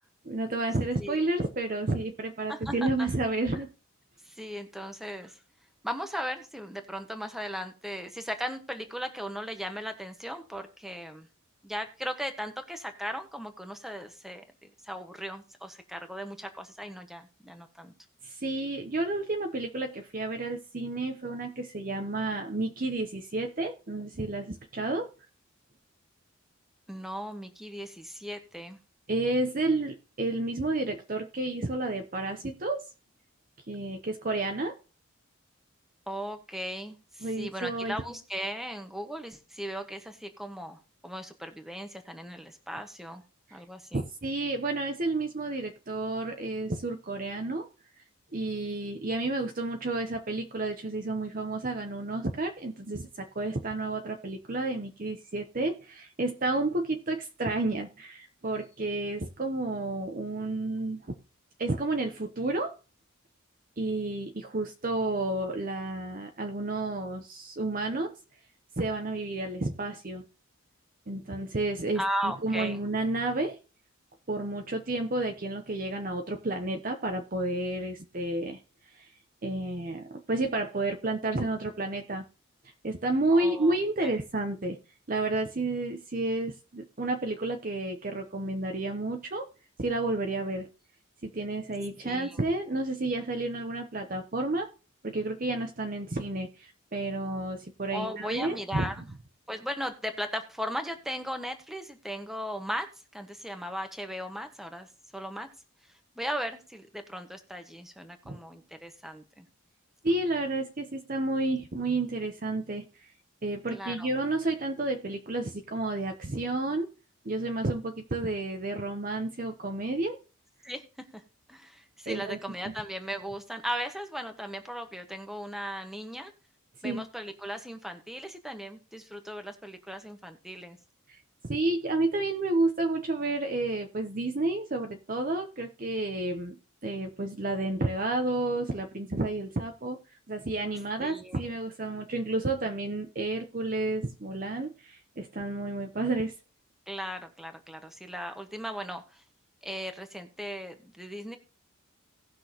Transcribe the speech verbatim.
No te voy a hacer Sí. spoilers, pero sí, prepárate, sí la vas a ver. Sí, entonces, vamos a ver si de pronto más adelante, si sacan película que a uno le llame la atención, porque ya creo que de tanto que sacaron, como que uno se, se, se aburrió o se cargó de muchas cosas. Ay, no, ya, ya no tanto. Sí, yo la última película que fui a ver al cine fue una que se llama Mickey diecisiete, no sé si la has escuchado. No, Mickey diecisiete. Es el, el mismo director que hizo la de Parásitos, que, que es coreana. Ok, Lo sí, bueno, aquí hizo la el- busqué en Google y sí veo que es así como, como de supervivencia, están en el espacio, algo así. Sí, bueno, es el mismo director, es surcoreano. Y, y a mí me gustó mucho esa película, de hecho se hizo muy famosa, ganó un Oscar, entonces sacó esta nueva otra película de Mickey diecisiete. Está un poquito extraña, porque es como un... es como en el futuro y, y justo la, algunos humanos se van a vivir al espacio. Entonces están Ah, ok. como en una nave por mucho tiempo de aquí en lo que llegan a otro planeta para poder, este, eh, pues sí, para poder plantarse en otro planeta. Está muy, muy Ok. interesante. La verdad sí, sí es una película que, que recomendaría mucho. Sí la volvería a ver. Si tienes ahí Sí. chance, no sé si ya salió en alguna plataforma, porque creo que ya no están en cine, pero si por ahí Oh, la voy a ves, mirar. Pues bueno, de plataformas yo tengo Netflix y tengo Max, que antes se llamaba H B O Max, ahora es solo Max. Voy a ver si de pronto está allí, suena como interesante. sí, la verdad es que sí está muy, muy interesante. Eh, porque Claro. yo no soy tanto de películas así como de acción, yo soy más un poquito de, de romance o comedia. Sí. Sí, las de Entonces, comida también me gustan. A veces, bueno, también por lo que yo tengo una niña, vemos sí, películas infantiles y también disfruto ver las películas infantiles. sí, a mí también me gusta mucho ver eh, pues Disney, sobre todo, creo que eh, pues la de Enredados, La princesa y el sapo, o sea, sí, animadas, Sí. sí me gustan mucho, incluso también Hércules, Mulan, están muy, muy padres. Claro, claro, claro. Sí, la última, bueno, eh, reciente de Disney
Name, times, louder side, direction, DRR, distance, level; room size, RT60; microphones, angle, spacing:
voice 1, 0.2-3.7 18.2-25.1 29.1-32.9 33.7-34.8 37.2-37.9 43.5-43.6 43.9-47.7 48.3-61.2 61.6-62.8 63.8-68.2 68.8-70.2 71.1-73.6 74.3-78.6 78.9-79.1 79.4-82.2 82.8-84.8 85.1-89.5 89.8-90.7 91.2-94.7 95.0-98.9 108.2-108.4 110.0-113.1 113.4-116.9 117.2-120.2 122.1-122.4 122.6-122.7 126.8-127.0 131.1-136.6 136.8-140.0 140.3-146.3, right 2 dB, 40° right, 5 dB, 0.8 m, -31 dB
voice 2, 2.5-3.1 4.2-5.4 5.8-11.3 11.6-17.9 26.9-28.8 36.1-43.2 43.5-44.0 71.9-72.8 83.3-84.2 92.0-92.4 97.9-99.1 99.5-104.9 105.1-105.5 106.2-109.4 113.7-114.1 120.6-120.8 121.1-121.2 121.5-126.3 126.8-130.8 141.0-141.4 146.9-149.2 149.6-151.4, equal, ahead, 6 dB, 1.2 m, -37 dB
18.0 x 6.1 x 2.9 m, 0.35 s
head